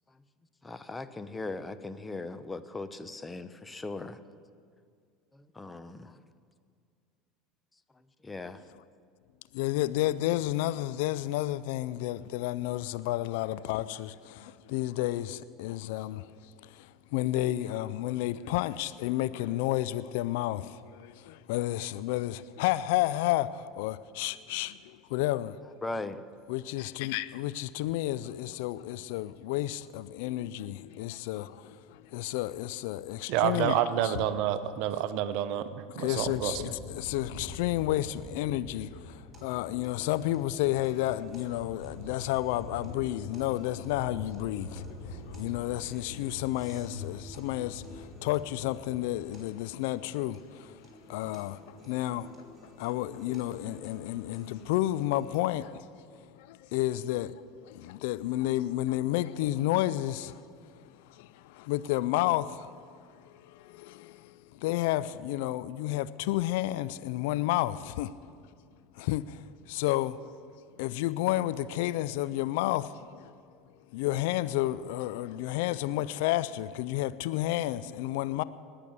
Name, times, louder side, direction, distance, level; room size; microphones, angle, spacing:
voice 1, 0.6-4.2 5.3-6.1 8.2-8.6 25.8-26.2, left 2 dB, 15° left, 0.8 m, -39 dB
voice 2, 9.5-16.3 16.6-25.6 26.5-33.8 34.0-34.1 36.0-50.8 51.1-52.3 52.6-55.9 56.4-60.4 61.1-62.8 63.3-68.1 69.0-70.2 70.8-73.3 73.9-78.4, left 15 dB, 70° left, 0.4 m, -31 dB
voice 3, 33.3-36.7, right 11 dB, 60° right, 0.8 m, -29 dB
sound 1, 36.1-49.4, left 2 dB, 85° left, 4.4 m, -45 dB
sound 2, 39.3-55.3, left 1 dB, 10° right, 4.6 m, -54 dB
20.0 x 6.9 x 7.6 m
hypercardioid pair, 75°, 0 cm